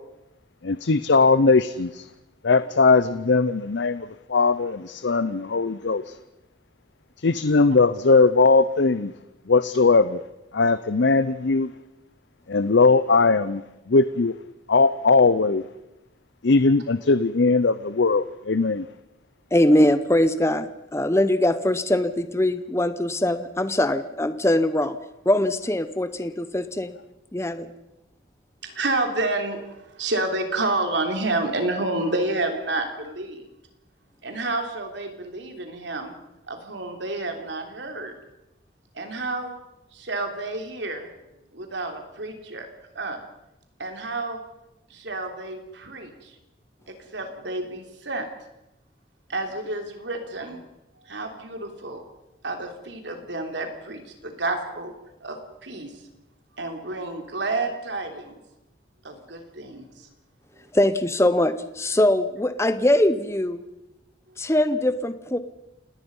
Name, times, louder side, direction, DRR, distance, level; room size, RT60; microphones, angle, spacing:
voice 1, 0.6-2.1 2.4-6.2 7.2-9.1 9.5-10.2 10.5-11.7 12.5-13.6 13.9-14.4 14.7-15.6 16.4-18.9, left 3 dB, 80° left, 14 dB, 0.7 m, -19 dB
voice 2, 19.5-25.0 25.3-26.9 27.3-27.7 60.7-63.6 64.4-65.4, left 1 dB, 15° left, 12 dB, 0.7 m, -22 dB
voice 3, 28.6-33.4 34.2-36.1 36.5-38.1 38.9-39.5 39.9-41.1 41.5-42.7 42.9-43.2 43.8-44.4 44.9-46.3 46.9-48.3 49.3-50.6 51.0-52.0 52.4-54.9 55.2-55.9 56.6-58.4 59.0-60.1, right 2 dB, 80° right, 4 dB, 3.3 m, -30 dB
29.0 x 18.5 x 5.5 m, 0.93 s
head